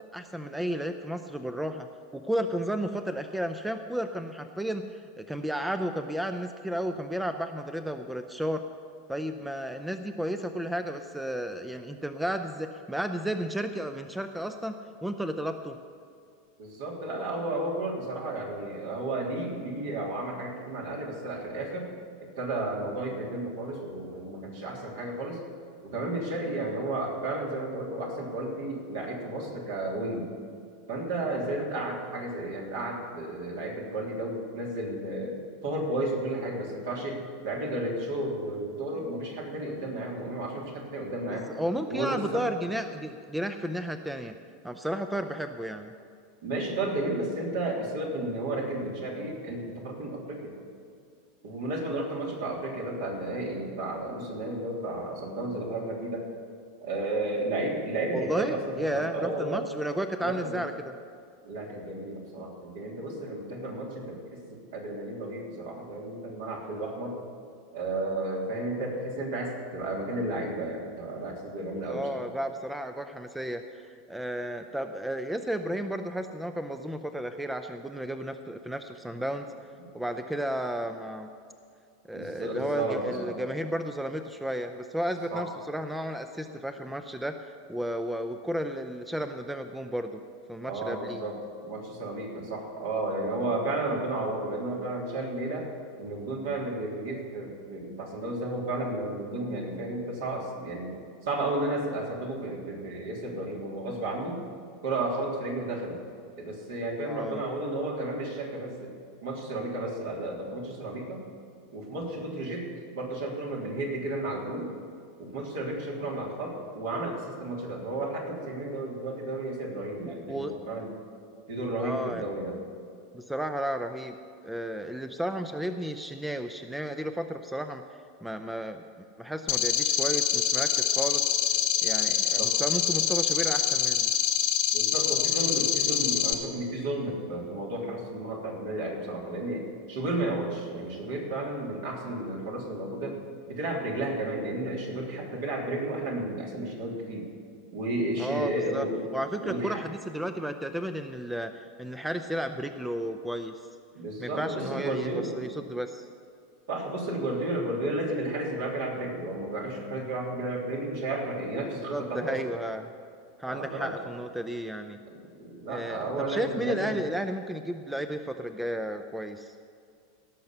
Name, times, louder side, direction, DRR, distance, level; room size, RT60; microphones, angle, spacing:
voice 1, 0.1-1.9 2.1-8.6 9.1-14.7 15.0-15.8 41.3-44.3 44.6-45.9 58.1-60.9 71.9-79.5 79.9-81.3 82.1-90.2 90.5-91.2 107.0-107.4 120.1-120.5 121.8-122.2 123.1-124.1 124.4-127.8 128.2-128.8 129.2-131.4 131.8-134.1 148.2-148.9 149.1-153.5 154.2-156.0 161.9-162.9 163.4-165.0 165.7-169.5, equal, 5° right, 8 dB, 0.6 m, -33 dB
voice 2, 16.6-21.9 22.4-25.4 25.8-30.3 30.9-35.4 35.6-41.5 41.9-42.5 46.4-50.5 51.4-56.3 56.8-59.7 60.2-60.6 61.4-67.2 67.7-72.2 82.1-83.4 85.3-85.4 90.6-91.4 91.6-95.7 96.0-100.9 101.2-104.4 104.8-106.0 106.4-108.9 109.2-111.2 111.7-112.7 112.9-114.7 115.2-120.9 121.5-122.6 132.0-132.5 134.7-143.2 143.5-147.3 147.7-149.0 149.4-149.8 153.9-155.3 156.7-162.4 163.5-163.9 165.1-167.0, right 2 dB, 65° right, -2 dB, 3.2 m, -33 dB
sound 1, 129.5-136.3, left 10 dB, 55° left, 0.9 m, -25 dB
17.5 x 6.5 x 7.1 m, 2.4 s
figure-of-eight pair, 85°, 0 cm